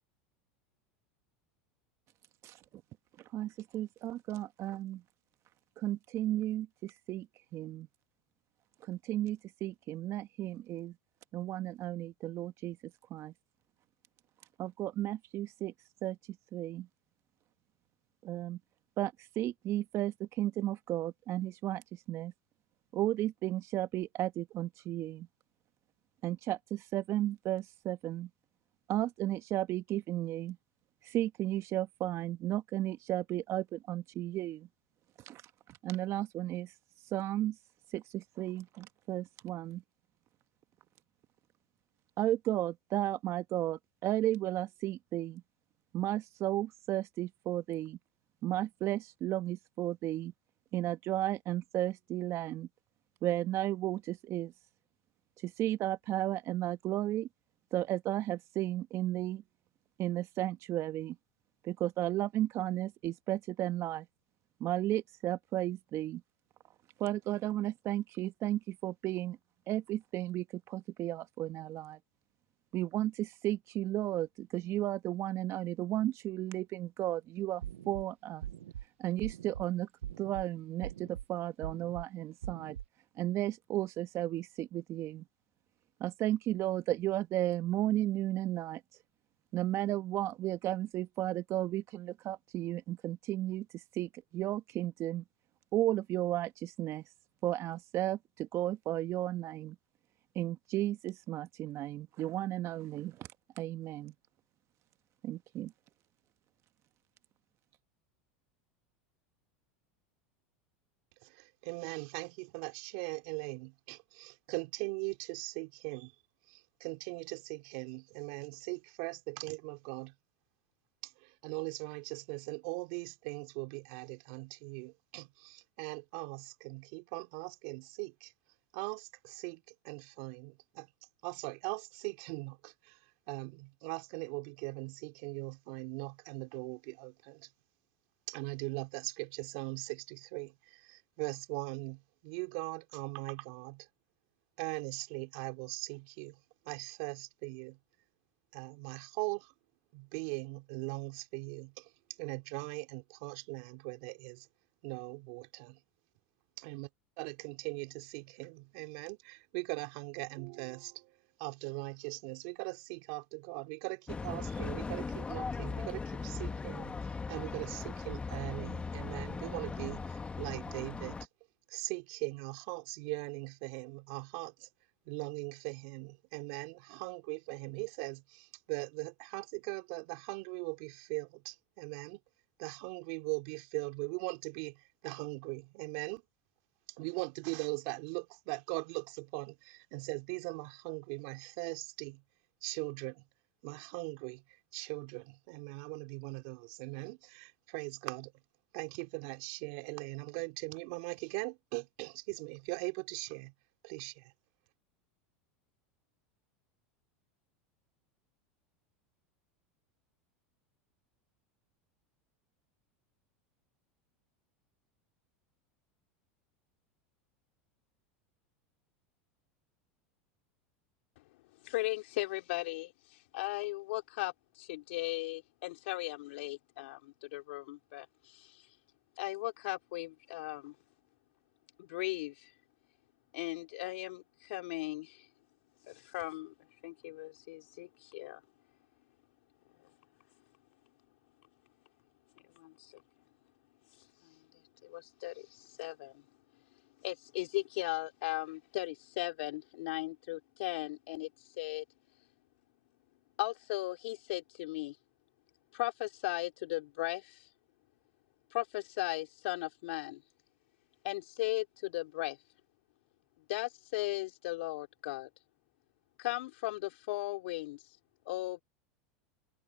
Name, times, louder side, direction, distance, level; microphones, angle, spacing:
voice 1, 3.3-5.0 5.8-7.3 7.5-7.9 8.9-11.0 11.3-12.8 13.1-13.3 14.6-15.7 16.0-16.2 16.5-16.9 18.2-18.6 19.0-21.8 22.1-22.3 22.9-25.3 26.2-28.3 28.9-30.6 31.1-34.7 35.3-35.4 35.8-36.7 37.1-37.6 37.9-39.8 42.2-45.4 45.9-48.0 48.4-50.3 50.7-52.7 53.2-54.5 55.4-57.3 57.7-59.4 60.0-61.2 61.6-64.1 64.6-66.2 67.0-69.4 69.7-72.0 72.7-78.4 79.0-79.9 80.2-82.8 83.2-85.2 86.0-88.8 89.5-93.7 94.0-95.2 95.7-97.0 97.4-99.8 100.4-103.3 103.6-104.1 105.2-105.7, right 14 dB, 45° right, 1.7 m, -34 dB
sound 1, 77.6-78.0 78.4-78.8 79.2-79.6 80.0-80.4 80.8-81.2 81.6-82.0 82.4-82.8, right 10 dB, 85° right, 1.0 m, -41 dB
voice 2, 111.2-116.1 116.5-120.1 121.0-128.3 128.7-130.9 131.2-133.0 133.3-137.5 138.3-143.9 144.6-146.4 146.7-147.8 148.5-149.5 149.9-151.9 152.2-154.5 154.8-155.8 156.6-156.9 157.2-161.1 161.4-167.0 167.3-171.2 171.7-174.7 175.1-182.2 182.6-186.2 187.0-192.2 192.6-193.2 193.6-194.4 194.7-198.3 198.7-203.5 203.8-204.3, right 30 dB, 60° right, 3.1 m, -40 dB
sound 2, 164.1-171.3, left 4 dB, 15° left, 1.7 m, -39 dB
voice 3, 221.6-222.9 223.3-228.6 229.2-230.7 231.8-232.5 233.3-235.2 235.9-236.5 236.8-238.4 242.6-243.0 244.8-246.2 247.0-251.3 251.6-251.8 253.4-254.9 255.7-257.5 258.5-260.2 261.0-262.4 263.5-265.3 266.2-267.8 268.2-268.6, left 19 dB, 70° left, 3.0 m, -37 dB
hypercardioid pair, 100°, 7 cm